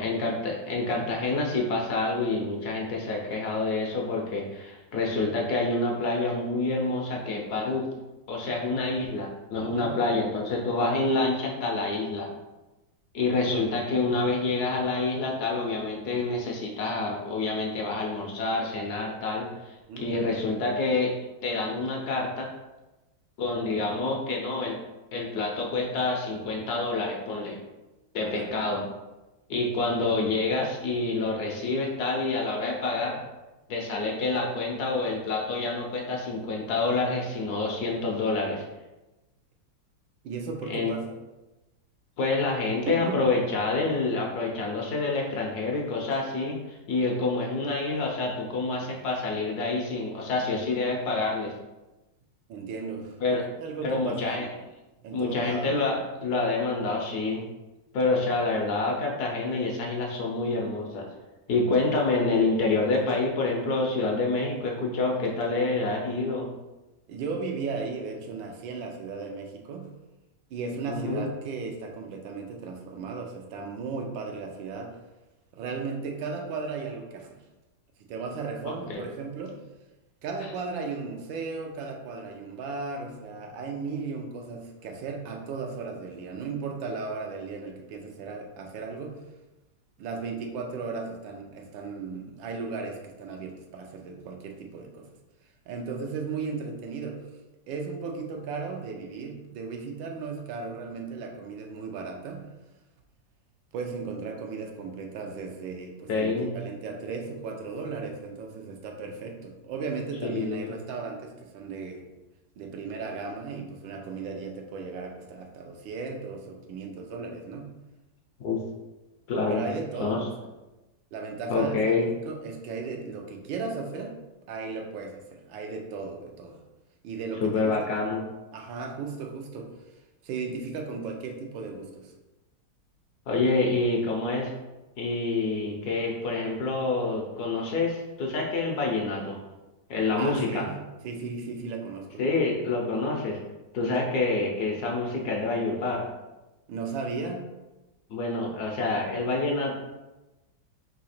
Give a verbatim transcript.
En, Carte- en Cartagena sí pasa algo y mucha gente se ha quejado de eso porque resulta que hay una playa muy hermosa que es Barú, o sea, es una isla, no es una playa, entonces tú vas en lancha hasta la isla y resulta que una vez llegas a la isla tal, obviamente necesitas, obviamente vas a almorzar, cenar, tal, y Ujú. resulta que te dan una carta con, digamos que no, el, el plato cuesta cincuenta dólares, ponle, de Ya. pescado. Y cuando llegas y lo recibes tal y a la hora de pagar, te sale que la cuenta o el plato ya no cuesta cincuenta dólares, sino doscientos dólares. ¿Y eso por qué En- pasa? pues la gente aprovecha del, aprovechándose del extranjero y cosas así, y eh, como es una isla, o sea, ¿tú cómo haces para salir de ahí sin, o sea, sí o sí debes pagarles? Entiendo. Pero, Pues es algo que pero mucha pasa gente, en todos mucha gente lados. lo ha, lo ha demandado, sí. Pero, o sea, la verdad, Cartagena y esas islas son muy hermosas. Y cuéntame, en el interior del país, por ejemplo, Ciudad de México, he escuchado que tal vez has ido. Yo vivía ahí, de hecho nací en la Ciudad de México y es una ciudad Ujú. que está completamente transformada, o sea, está muy padre la ciudad. Realmente cada cuadra hay algo que hacer. Si te vas a Ok. Reforma, por ejemplo, cada cuadra hay un museo, cada cuadra hay un bar, o sea, hay mil y un cosas que hacer a todas horas del día. No importa la hora del día en el que pienses hacer, al- hacer algo, las veinticuatro horas están, están, hay lugares que están abiertos para hacer de cualquier tipo de cosas. Entonces es muy entretenido. Es un poquito caro de vivir, de visitar no es caro, realmente la comida es muy barata. Puedes encontrar comidas completas desde pues el Sí, equivalente a tres o cuatro dólares, entonces está perfecto. Obviamente también hay sí. restaurantes que son de, de primera gama y pues una comida ya te puede llegar a costar hasta doscientos o quinientos dólares, ¿no? Uf, Pero hay claro. de todo. O Entonces, sea, la ventaja de ok. la Ciudad de México es que hay de lo que quieras hacer, ahí lo puedes hacer. Hay de todo, de todo. Y de lo que te Súper guste también. bacano. Ajá, justo, justo. Se identifica con cualquier tipo de gustos. Oye, ¿y cómo es? Y que, por ejemplo, ¿conoces? ¿Tú sabes qué es el vallenato? En la Ah, música. sí, sí, sí, sí, sí, la conozco. Sí, lo conoces. Tú sabes que, que esa música es de Valledupar. No sabía. Bueno, o sea, el vallenato.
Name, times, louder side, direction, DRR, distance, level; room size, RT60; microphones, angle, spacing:
voice 1, 0.0-7.9 8.3-12.3 13.1-21.1 21.4-22.5 23.4-24.8 25.1-27.6 28.1-28.8 29.5-33.2 33.7-38.6 40.7-40.9 42.2-51.5 53.2-53.4 53.8-54.5 55.1-57.4 57.9-61.1 61.5-66.5 70.9-71.3 78.7-79.0 106.1-106.5 110.2-110.7 118.4-118.6 119.3-119.6 120.0-120.2 121.5-122.0 127.4-128.2 133.3-134.5 135.0-139.4 139.9-140.7 142.2-143.4 143.7-146.0 148.1-149.7, left 3 dB, 65° left, 0 dB, 1.1 m, -27 dB
voice 2, 9.7-10.0 19.9-20.1 28.2-28.5 40.2-41.2 42.9-43.2 52.5-53.2 53.6-54.5 55.0-55.8 67.1-69.9 70.5-74.9 75.5-77.4 78.1-79.6 80.2-89.2 90.0-95.1 95.7-97.2 97.7-102.5 103.7-112.0 112.6-117.7 119.5-120.5 121.1-124.2 124.5-126.6 127.0-127.7 128.5-129.7 130.2-132.1 140.1-140.8 141.0-142.2 146.7-147.5, right 4 dB, 85° right, 3 dB, 1.4 m, -36 dB
4.0 x 2.7 x 4.2 m, 1.0 s
omnidirectional pair, 2.1 m